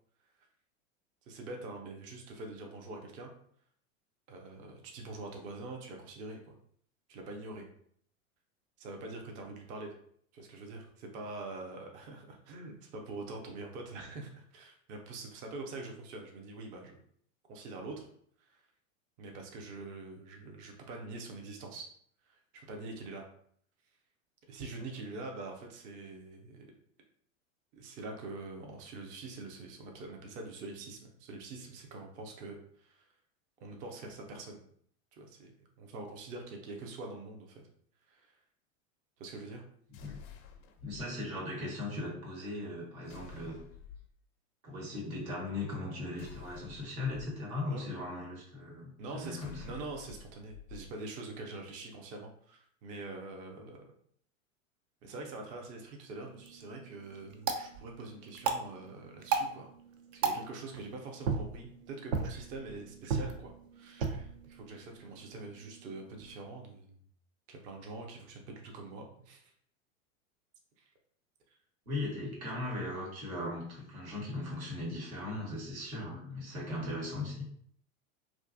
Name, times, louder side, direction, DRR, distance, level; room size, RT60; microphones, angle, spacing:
voice 1, 1.3-3.3 4.3-6.6 7.1-7.6 8.8-9.9 10.3-17.0 17.5-18.1 18.4-18.6 19.2-21.9 22.3-23.3 24.5-26.7 27.7-33.1 33.6-34.6 35.1-35.5 35.8-37.6 38.1-38.4 39.2-39.6 40.9-41.0 47.6-47.8 49.0-53.9 55.0-59.7 60.1-67.0 67.5-69.5 70.8-70.9, right 3 dB, 20° right, 2 dB, 0.3 m, -44 dB
sound 1, 39.9-41.0 43.1-44.1 46.2-47.3 49.4-50.8, left 7 dB, 50° left, 0.4 m, -50 dB
voice 2, 40.8-43.6 44.6-49.6 71.9-77.4, left 2 dB, 85° right, -3 dB, 1.3 m, -38 dB
sound 2, 56.3-66.3, right 5 dB, 70° right, 0.6 m, -37 dB
2.5 x 2.4 x 2.4 m, 0.62 s
hypercardioid pair, 105°, 41 cm